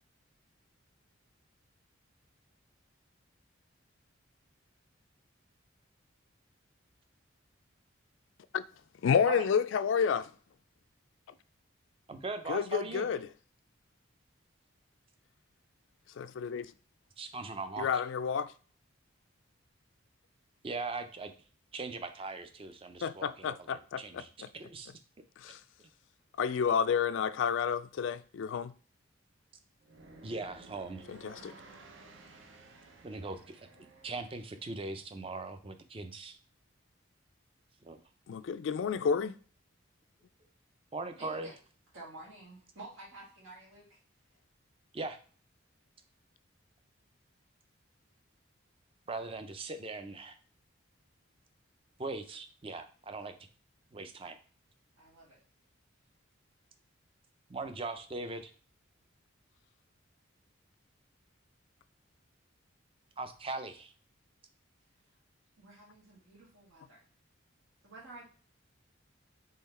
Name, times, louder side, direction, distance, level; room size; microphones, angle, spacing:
voice 1, 9.0-10.3 12.5-13.2 16.2-16.7 17.8-18.5 23.0-24.5 25.4-25.6 26.4-28.7 31.1-31.5 38.3-39.3, left 7 dB, 65° left, 0.3 m, -30 dB
voice 2, 12.1-13.1 17.2-18.0 20.6-21.3 21.7-24.9 25.4-25.5 30.2-31.1 33.0-33.7 34.0-36.4 37.8-38.0 40.9-41.5 44.9-45.2 49.1-50.4 52.0-53.3 53.9-54.4 57.5-58.5 63.2-63.9, right 3 dB, 25° right, 0.5 m, -40 dB
sound 1, 29.8-34.9, right 2 dB, 65° right, 0.7 m, -55 dB
voice 3, 41.2-41.5 41.9-44.0 54.9-55.4 65.0-65.1 65.6-67.1 67.8-68.2, right 2 dB, 80° right, 1.7 m, -51 dB
3.8 x 3.2 x 4.2 m
head